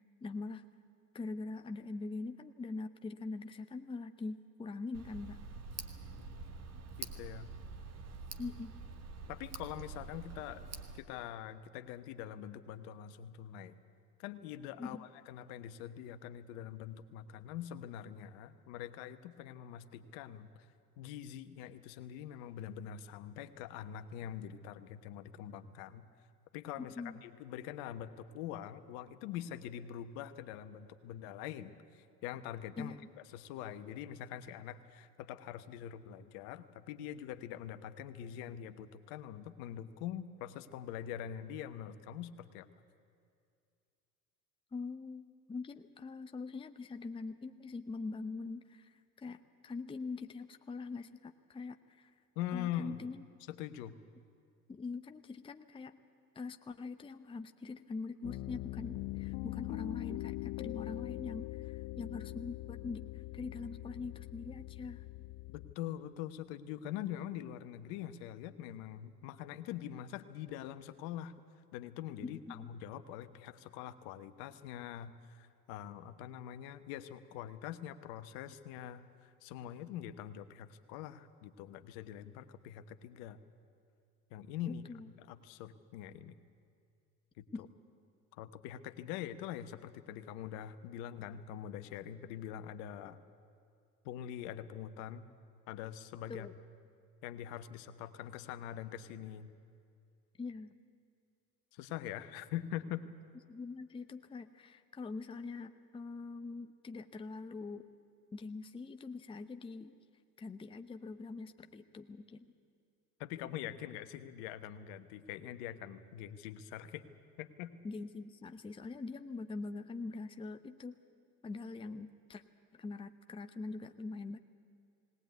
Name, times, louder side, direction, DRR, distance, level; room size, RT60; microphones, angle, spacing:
voice 1, 0.2-0.6 1.1-5.4 8.4-8.7 14.8-15.1 26.8-27.2 32.8-33.1 44.7-52.1 52.5-53.2 54.7-55.9 56.3-65.0 72.2-72.7 84.7-85.1 87.5-87.6 96.3-96.5 100.4-100.7 103.5-107.8 108.3-109.9 110.4-112.5 117.8-120.9 121.4-122.4 122.7-124.4, left 3 dB, 10° left, 8 dB, 0.8 m, -43 dB
Tick, 4.9-11.0, right 4 dB, 35° right, 1.6 m, -46 dB
voice 2, 7.0-7.5 9.3-10.6 10.9-13.8 14.2-20.5 21.0-26.1 26.5-32.9 33.3-42.7 52.3-53.0 53.6-54.0 65.5-71.3 71.7-83.4 84.3-84.8 85.2-86.4 87.4-87.5 88.3-93.2 94.0-95.3 95.7-96.5 97.2-99.5 101.7-103.0 113.2-117.1 117.4-117.7, left 11 dB, 60° left, 10 dB, 1.2 m, -44 dB
Piano, 58.2-65.7, left 20 dB, 40° left, 0.6 m, -42 dB
19.0 x 18.5 x 9.3 m, 2.4 s
hypercardioid pair, 85°, 46 cm